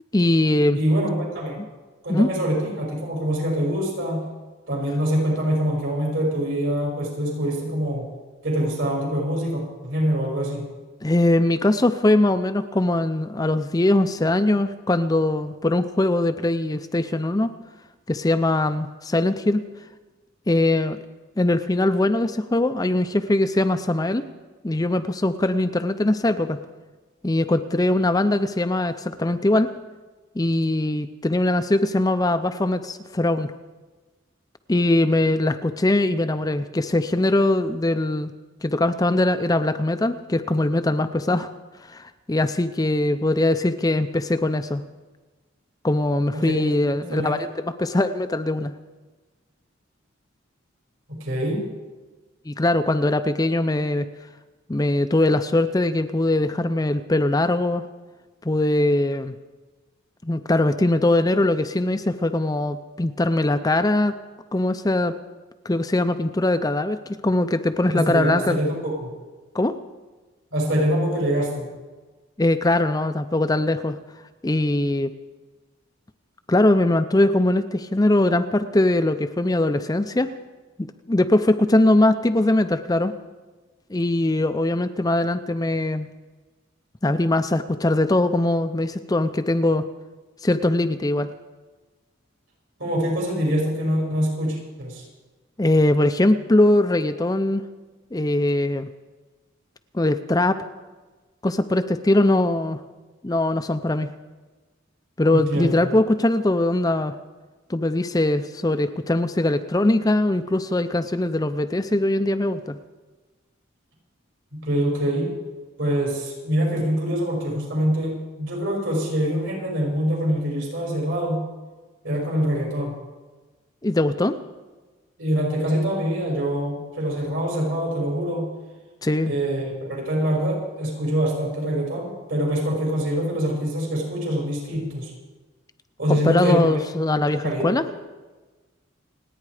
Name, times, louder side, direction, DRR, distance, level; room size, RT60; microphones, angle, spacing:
voice 1, 0.1-0.8 2.1-2.3 11.0-17.5 18.1-19.6 20.5-21.0 21.4-24.2 24.6-26.6 27.2-29.7 30.4-33.5 34.7-38.3 38.6-41.5 41.9-44.8 45.8-48.7 52.5-54.1 54.7-57.8 58.4-59.3 60.2-64.1 64.5-65.1 65.6-68.6 69.5-69.7 72.4-74.0 74.4-75.1 76.5-80.3 80.8-83.1 83.9-86.1 87.0-89.8 90.4-91.3 95.6-97.6 98.1-98.9 99.9-100.6 101.4-102.8 103.2-104.1 105.2-107.1 107.7-112.8 123.8-124.4 129.0-129.3 136.1-137.8, left 1 dB, 20° left, 9 dB, 0.5 m, -21 dB
voice 2, 0.7-1.6 2.0-4.2 4.7-8.1 8.4-10.6 46.3-46.5 47.1-47.3 51.1-51.6 67.9-69.1 70.5-71.7 92.8-95.0 105.3-105.8 114.5-115.3 115.8-121.4 122.0-122.9 125.2-128.5 129.2-135.1 136.0-136.8 137.4-137.7, equal, 70° right, -2 dB, 6.0 m, -24 dB
28.0 x 9.7 x 4.9 m, 1.3 s
head